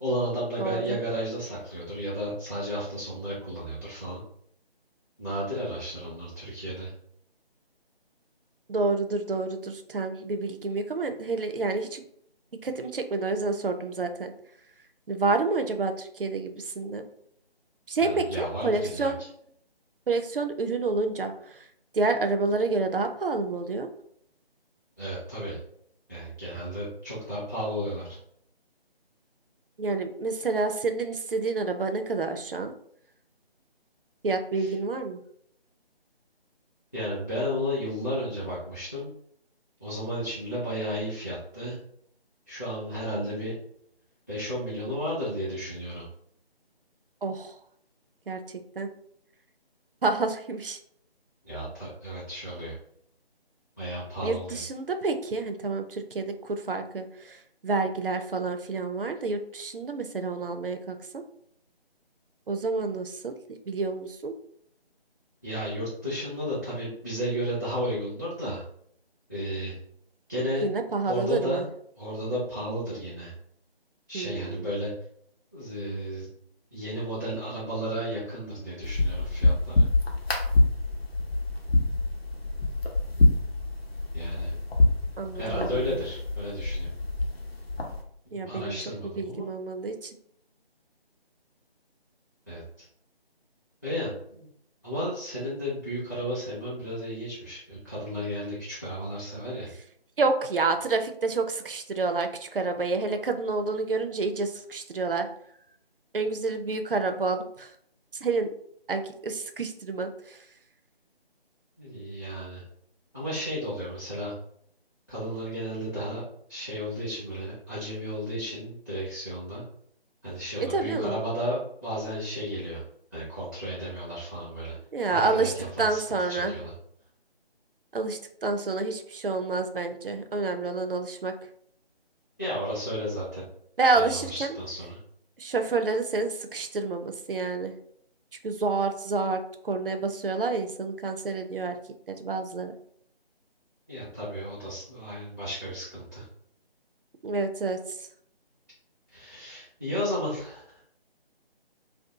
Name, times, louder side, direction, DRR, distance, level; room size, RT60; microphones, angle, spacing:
voice 1, 0.0-4.2 5.2-6.9 18.0-19.1 25.0-25.6 26.1-28.2 34.6-34.7 36.9-39.1 39.8-41.8 42.5-43.5 44.3-46.1 51.4-52.7 53.8-54.6 65.4-68.6 69.3-69.8 70.3-70.7 71.0-71.7 72.0-73.3 74.1-74.9 75.5-76.3 76.7-79.9 84.1-84.5 85.3-86.9 88.3-89.4 92.5-92.6 93.8-94.5 94.8-99.7 111.8-112.6 113.1-114.3 115.1-116.2 116.5-119.6 120.2-122.8 123.1-124.8 125.1-126.7 132.4-133.4 133.9-135.0 143.9-146.2 149.1-150.6, equal, 20° left, -10 dB, 0.6 m, -33 dB
voice 2, 0.6-1.0 8.7-12.1 12.6-14.3 15.1-17.0 17.9-19.2 20.1-21.6 21.9-23.9 29.8-32.7 34.2-35.2 47.2-47.5 48.3-48.4 48.8-48.9 50.0-50.8 54.2-61.2 62.5-63.3 63.7-64.4 70.6-71.6 74.1-74.7 85.2-86.0 88.3-88.8 89.2-90.1 100.2-105.3 106.1-107.7 108.2-108.5 108.9-110.4 120.6-121.2 124.9-125.5 125.8-126.5 127.9-131.3 133.8-134.6 135.4-137.7 138.4-141.8 142.1-142.7 147.2-147.8, right 3 dB, 60° right, 7 dB, 0.4 m, -29 dB
sound 1, 78.8-88.0, left 2 dB, 75° left, 0.8 m, -26 dB
2.6 x 2.3 x 3.4 m, 0.68 s
figure-of-eight pair, 155°, 31 cm